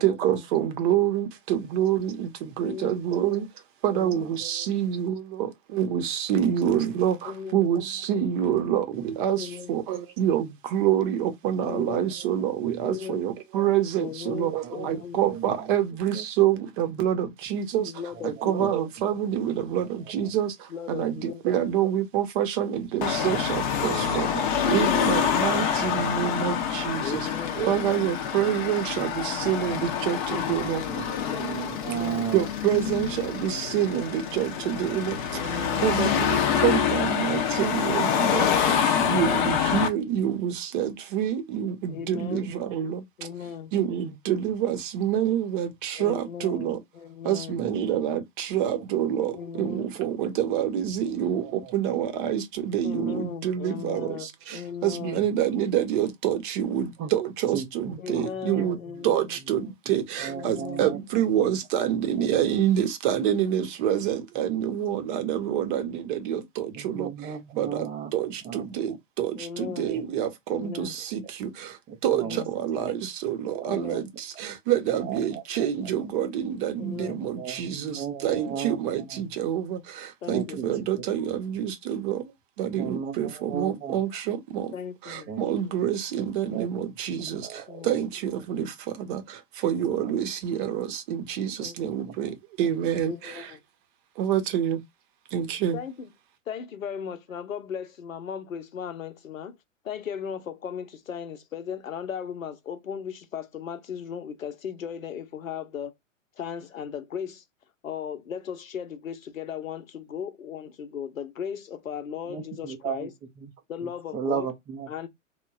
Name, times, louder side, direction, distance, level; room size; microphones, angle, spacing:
voice 1, 0.0-3.5 3.8-24.4 24.7-27.3 27.6-30.8 32.3-38.5 38.8-43.0 43.7-46.8 47.2-58.8 59.0-67.9 68.1-84.7 85.0-93.5 94.2-94.8 95.3-95.8, right 10 dB, 40° right, 0.7 m, -27 dB
voice 2, 2.6-3.0 3.9-4.3 7.2-7.8 9.4-9.7 11.6-12.1 12.8-13.3 14.0-15.2 17.8-18.7 20.7-21.4 24.6-25.1 27.0-27.7 30.3-31.1 31.8-32.3 35.4-35.9 38.9-39.5 41.9-42.5 43.2-43.7 46.0-47.6 49.3-49.9 52.8-55.2 58.0-59.3 60.3-60.9 69.4-69.9 70.5-70.9 72.2-72.5 73.7-74.0 76.8-77.2 78.2-78.6 80.2-80.6 84.7-85.3 87.7-88.0 91.6-91.8 93.0-93.6 95.7-96.1 96.5-99.6 99.8-105.9 106.4-107.4 107.8-113.1 113.7-114.5 114.9-115.1, left 8 dB, 85° left, 0.7 m, -37 dB
voice 3, 4.0-4.4 11.9-12.1 12.6-12.8 14.6-14.7 15.2-15.7 16.1-16.2 18.1-18.7 19.3-19.6 19.8-20.3 23.1-23.2 23.8-25.3 25.7-25.9 26.2-26.4 27.2-27.3 27.8-27.9 28.8-28.9 30.9-32.5 35.0-36.3 39.0-39.5 47.6-47.8 48.8-48.9 49.9-50.1 51.0-51.7 57.0-57.1 57.5-59.0 59.3-59.6 59.8-61.7 62.2-62.3 66.7-69.0 69.8-70.0 71.9-72.9 73.5-74.0 74.9-76.1 77.0-79.3 80.3-81.1 82.7-84.0 85.3-85.4 86.2-86.3 86.5-86.7 87.3-87.8 89.8-90.1 91.8-92.3 92.6-92.7 112.3-113.5 113.8-114.9, right 8 dB, 15° right, 0.3 m, -37 dB
Car passing by / Traffic noise roadway noise / Engine, 23.0-39.9, left 8 dB, 40° left, 0.5 m, -26 dB
3.0 x 2.2 x 2.3 m
hypercardioid pair, 110°, 39 cm